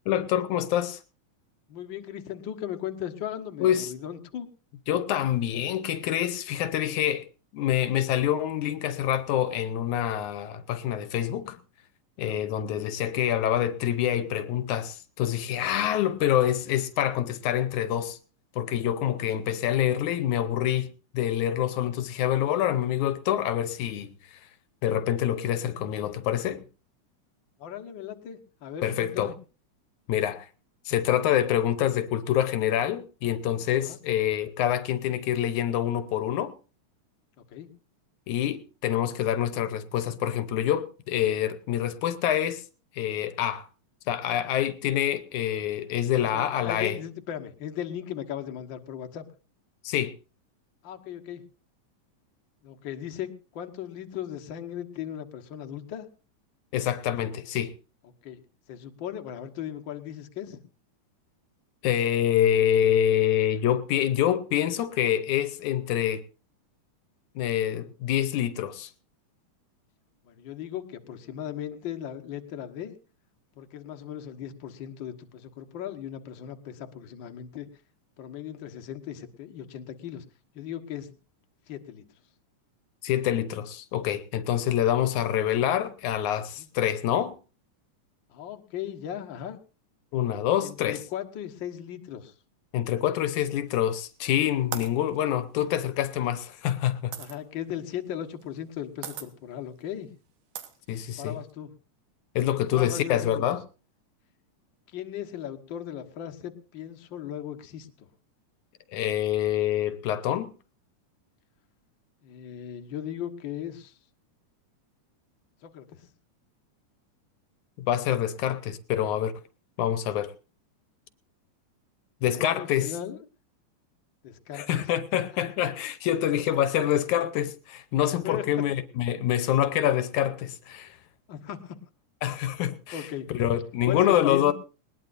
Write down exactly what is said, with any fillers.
Hola, actor, ¿cómo estás? Muy bien, Cristian, ¿tú qué me cuentas? Yo ando medio Pues aburridón, ¿tú? yo también, ¿qué crees? Fíjate, dije, me, me salió un link hace rato en una página de Facebook eh, donde decía que hablaba de trivia y preguntas. Entonces dije, ah, lo- pero es, es para contestar entre dos, porque yo como que empecé a leerle y me aburrí de leerlo solo. Entonces dije, a ver, lo voy a hablar a mi amigo Héctor, a ver si de repente lo quiere hacer conmigo, ¿te parece? Órale, me late. A ver, cuéntame. Perfecto. Mira, se trata de preguntas de cultura general y entonces Ajá, eh, cada quien tiene que ir leyendo uno por uno ok. y tenemos que dar nuestras respuestas. Por ejemplo, yo, eh, mi respuesta es eh, A. O sea, a- ahí tiene, eh, es de la El, A a ah, es la de- es E. de- espérame, es del link que me acabas de mandar por WhatsApp. Sí, Ah, ok, ok. Ok, dice, ¿cuántos litros de sangre tiene una persona adulta? exactamente, sí. Ok, se supone, bueno, a ver, tú dime cuál dices que es. Eh, yo, pi- yo pienso que es entre eh, diez litros. Bueno, yo digo que aproximadamente la letra D, porque es más o menos el diez por ciento de tu peso corporal y una persona pesa aproximadamente promedio entre sesenta y, setenta y ochenta kilos. Yo digo que es siete litros. Siete litros. Ok, entonces le damos a revelar a Ujú. las tres, ¿no? Ok, ya, ajá. Una, dos, Entre tres. cuatro y seis litros. Entre cuatro y seis litros. Chin, ningún. Bueno, tú te acercaste más. Ajá, que es del siete al ocho por ciento del peso corporal, ok. Sí, sí, Ahora sí. vas tú. Es lo que tú Ah, más bien decías, vamos dos. ¿verdad? ¿Quién es el autor de la frase pienso, luego existo? Eh, Platón. Eh, yo digo que es Sócrates. Va a ser Descartes, pero a ver, vamos a ver. Respuesta Descartes. final, Descartes. Yo te dije va a ser Descartes. No sé por qué me, me, me sonó que era Descartes. Ok. Pero ¿Cuál es ninguno el de los país? dos.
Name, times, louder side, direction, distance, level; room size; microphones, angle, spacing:
voice 1, 0.1-1.0 3.6-3.9 4.9-7.3 7.5-11.6 12.2-18.2 18.6-24.4 24.8-26.6 28.8-29.3 30.1-30.5 30.9-36.5 38.3-42.6 42.9-43.7 44.1-47.0 49.8-50.1 56.7-57.7 61.8-66.3 67.4-68.9 83.0-87.4 90.1-91.0 92.7-97.2 100.9-101.4 102.4-103.6 108.9-110.5 117.8-119.3 119.8-120.3 122.2-122.9 124.5-131.0 132.2-134.5, left 11 dB, 75° left, 2.2 m, -26 dB
voice 2, 1.7-4.5 12.3-12.4 27.6-29.4 33.8-34.0 37.5-37.7 46.2-49.3 50.8-51.4 52.6-56.1 58.2-58.4 58.7-60.6 70.3-72.9 73.6-77.7 78.2-80.2 80.5-81.1 81.7-82.0 86.6-86.7 88.3-89.6 90.6-92.3 94.7-94.8 97.2-100.1 101.2-101.7 102.4-103.6 104.9-108.1 112.2-114.0 115.6-116.1 122.4-123.2 124.2-124.9 128.2-128.4 131.3-131.8 132.9-133.3 133.8-134.5, left 10 dB, 50° left, 1.5 m, -37 dB
sound 1, 93.7-94.2 94.7-97.4 98.4-98.7 99.0-99.3 99.8-99.9 100.5-101.5, right 9 dB, 85° right, 2.8 m, -39 dB
20.0 x 19.5 x 2.6 m
omnidirectional pair, 3.6 m